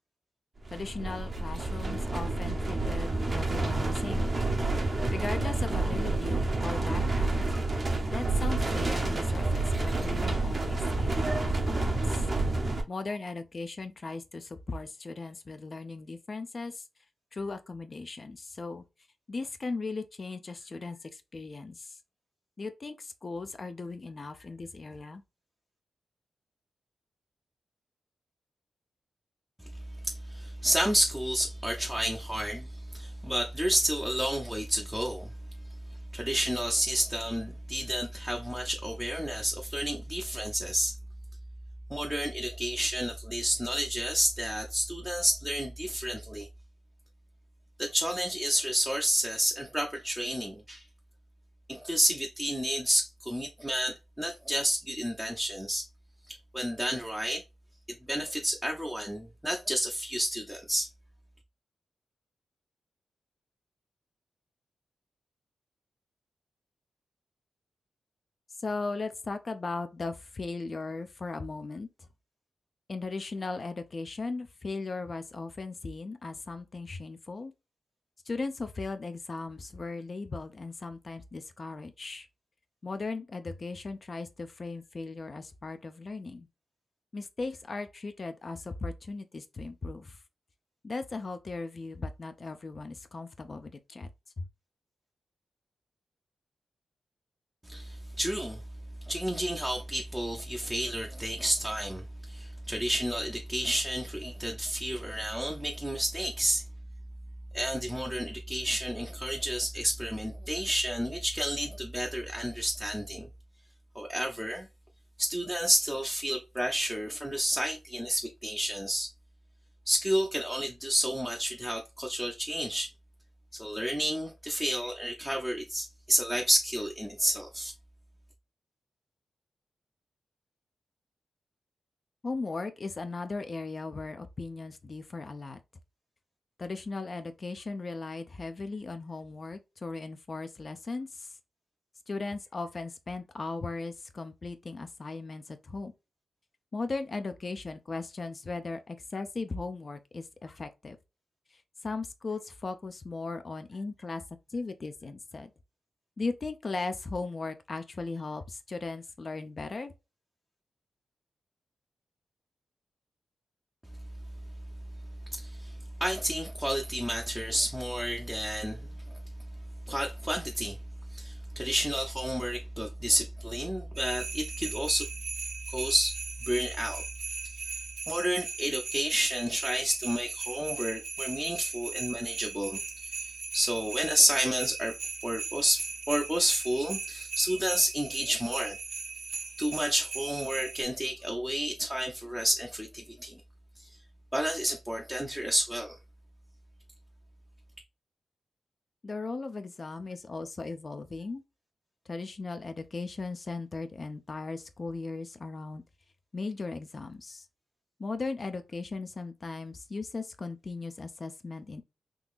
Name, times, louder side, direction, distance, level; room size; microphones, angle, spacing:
sound 1, 0.6-12.8, right 2 dB, 40° right, 0.8 m, -29 dB
voice 1, 0.7-4.3 5.1-7.4 8.1-12.3 12.9-16.8 17.3-18.8 19.3-22.0 22.6-25.2 68.6-71.9 72.9-77.5 78.3-82.3 82.8-86.5 87.1-90.2 90.8-94.1 94.4-94.5 132.2-135.6 136.6-141.3 142.1-145.9 146.7-151.0 151.8-154.2 154.5-155.5 156.2-159.9 199.0-201.4 202.1-205.8 206.3-207.5 208.0-211.8, left 3 dB, 40° left, 0.5 m, -37 dB
voice 2, 30.0-32.7 32.9-35.3 36.1-40.9 41.9-46.5 47.8-50.8 51.7-55.9 56.3-57.4 58.1-60.9 97.7-98.6 99.1-106.6 107.5-113.3 114.0-114.7 115.2-119.1 119.9-122.9 123.5-127.7 165.3-165.7 166.0-168.9 169.9-170.7 171.1-175.1 175.7-176.2 176.5-177.0 178.1-182.8 183.1-183.2 183.5-184.9 185.2-188.8 189.6-193.4 194.3-196.0, equal, 5° right, 0.6 m, -30 dB
sound 2, 174.0-190.8, right 4 dB, 70° right, 1.1 m, -38 dB
3.7 x 2.8 x 2.4 m
wide cardioid pair, 105°, 0 cm